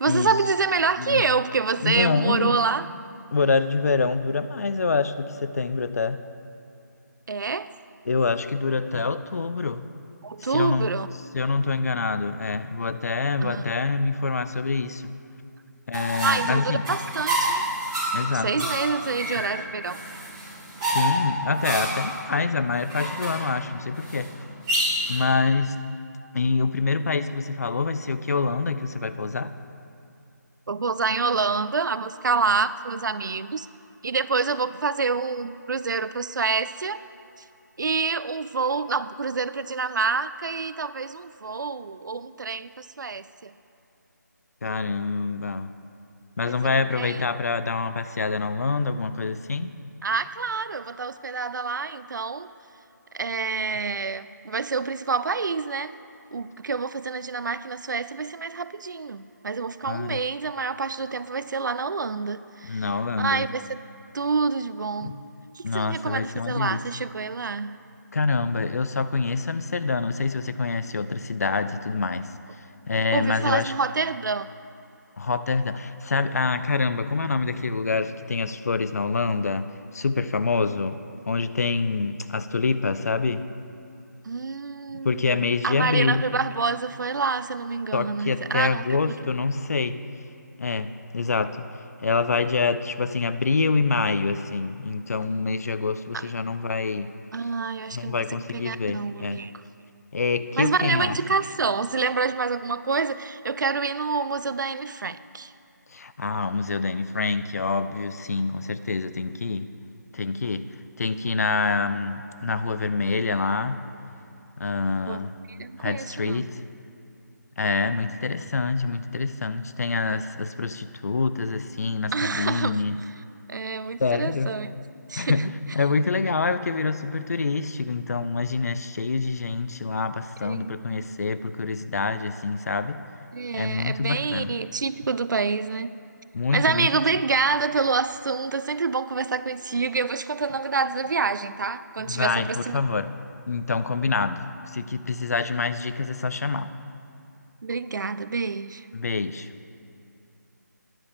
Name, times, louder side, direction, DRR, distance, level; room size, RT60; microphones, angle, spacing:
voice 1, 0.0-2.9 7.3-7.7 10.2-11.1 13.4-13.7 16.2-17.7 18.3-20.0 30.7-33.7 34.0-37.0 37.8-43.5 46.5-47.2 50.0-52.5 53.1-55.9 56.3-62.9 63.2-63.8 64.1-65.2 65.6-67.8 73.1-74.5 84.3-89.1 96.1-96.2 97.3-99.5 100.6-105.5 115.0-116.4 122.1-122.8 123.5-124.7 125.1-125.4 130.4-131.1 133.3-135.9 136.5-142.8 147.6-148.8, right 4 dB, 80° right, 15 dB, 0.4 m, -27 dB
voice 2, 1.8-2.6 3.3-6.2 8.1-9.8 10.4-10.9 11.3-15.1 15.9-16.8 18.1-18.7 20.8-24.3 25.1-25.8 26.3-29.5 44.6-45.7 46.4-49.7 59.8-60.2 62.7-63.5 65.0-65.2 65.6-66.8 68.1-72.3 72.9-73.7 75.2-83.5 84.9-86.2 87.9-90.0 90.6-91.7 92.0-97.1 97.9-99.4 100.1-101.2 105.9-109.7 110.1-110.7 111.0-113.8 114.6-115.3 115.8-116.6 117.6-123.0 124.0-124.5 125.2-133.0 133.5-134.6 136.3-136.9 142.0-143.1 143.5-144.5 144.7-146.7 148.9-149.5, left 4 dB, 55° left, 12 dB, 0.4 m, -26 dB
sound 1, 15.9-25.2, right 1 dB, 15° right, 2.6 m, -29 dB
10.5 x 5.1 x 6.6 m, 2.6 s
figure-of-eight pair, 165°, 10 cm